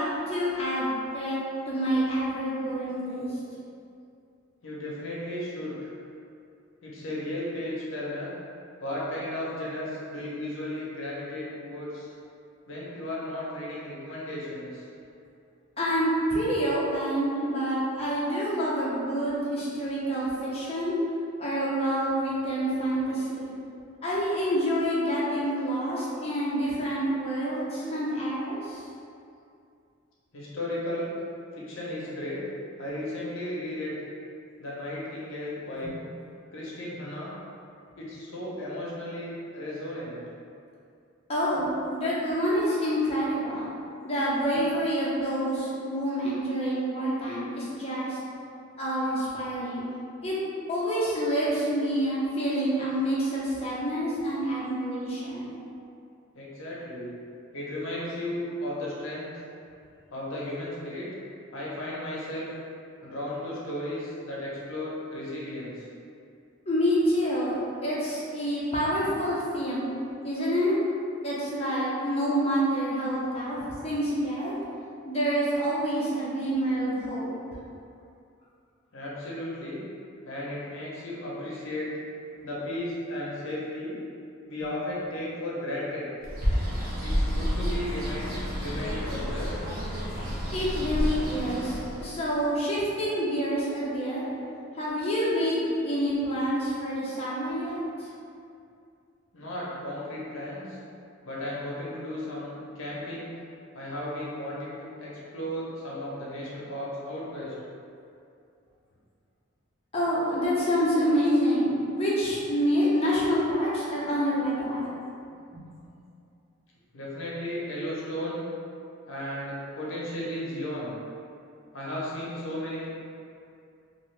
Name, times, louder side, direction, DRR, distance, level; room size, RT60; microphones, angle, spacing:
voice 1, 0.0-3.4 15.8-20.9 21.4-23.5 24.0-28.8 35.8-35.9 41.3-43.7 44.0-48.2 48.8-49.9 50.2-50.4 50.7-55.5 66.7-67.5 67.8-69.9 70.2-70.8 71.2-74.5 75.0-77.3 90.5-94.2 94.7-98.1 109.9-114.9 115.5-115.7, equal, 30° left, -7 dB, 0.7 m, -27 dB
voice 2, 4.6-5.9 6.8-8.3 8.8-12.1 12.7-14.8 30.3-31.1 31.5-32.4 32.8-34.0 34.6-35.9 36.5-37.3 38.0-40.2 56.3-57.1 57.5-59.3 60.1-61.1 61.5-62.5 63.0-65.9 78.9-79.8 80.3-81.9 82.4-84.0 84.5-86.1 87.0-89.5 99.3-100.8 101.2-103.3 103.7-107.5 116.9-118.4 119.1-120.9 121.7-122.9, left 1 dB, 65° left, -6 dB, 0.7 m, -35 dB
Bird, 86.2-92.1, equal, 45° right, 0.7 m, -30 dB
2.6 x 2.6 x 3.2 m, 2.5 s
head